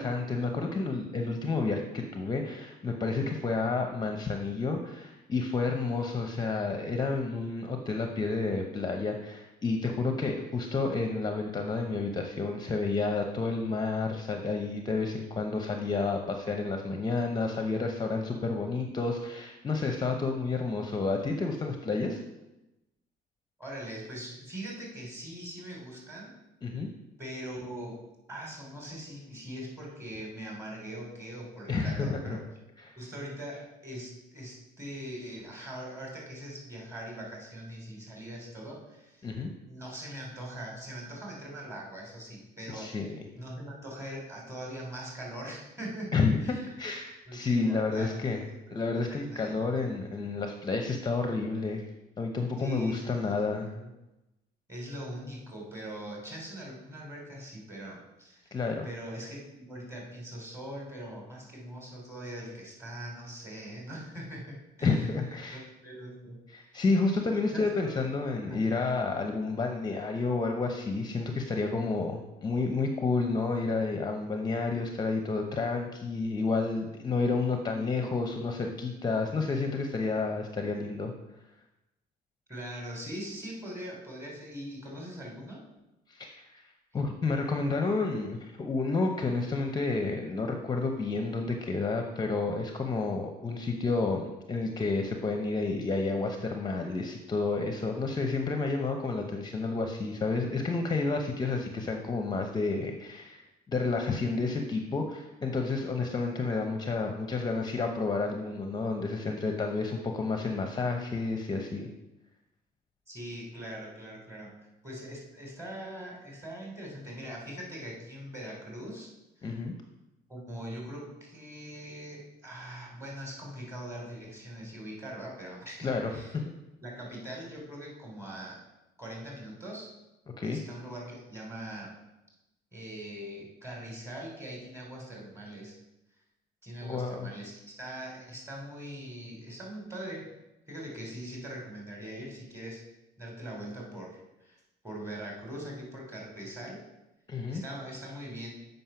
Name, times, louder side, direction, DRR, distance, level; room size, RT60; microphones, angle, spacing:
voice 1, 0.0-22.2 26.6-26.9 31.7-32.4 32.8-33.0 39.2-39.5 42.7-43.1 46.1-46.4 46.8-48.4 48.7-51.9 52.2-53.7 58.5-58.8 64.8-65.6 66.5-81.1 86.1-86.6 86.9-111.9 119.4-119.7 125.8-126.5 130.4-130.6 136.8-137.3 147.3-147.6, left 3 dB, 25° left, 4 dB, 0.8 m, -30 dB
voice 2, 23.6-26.3 27.2-28.0 28.3-32.4 33.0-39.3 39.7-46.1 46.4-46.7 47.2-48.2 48.6-49.6 52.6-53.2 53.7-53.9 54.7-58.5 58.8-65.1 65.5-66.8 67.3-67.9 68.4-68.6 82.5-85.6 113.1-114.5 114.8-119.1 119.4-119.5 120.3-126.4 126.8-128.6 129.0-129.9 130.4-131.9 132.7-135.8 136.6-140.4 140.7-142.8 143.2-144.6 144.8-146.8 147.5-148.6, equal, 15° right, -2 dB, 3.3 m, -42 dB
7.4 x 5.4 x 5.7 m, 0.97 s
cardioid pair, 110°, 17 cm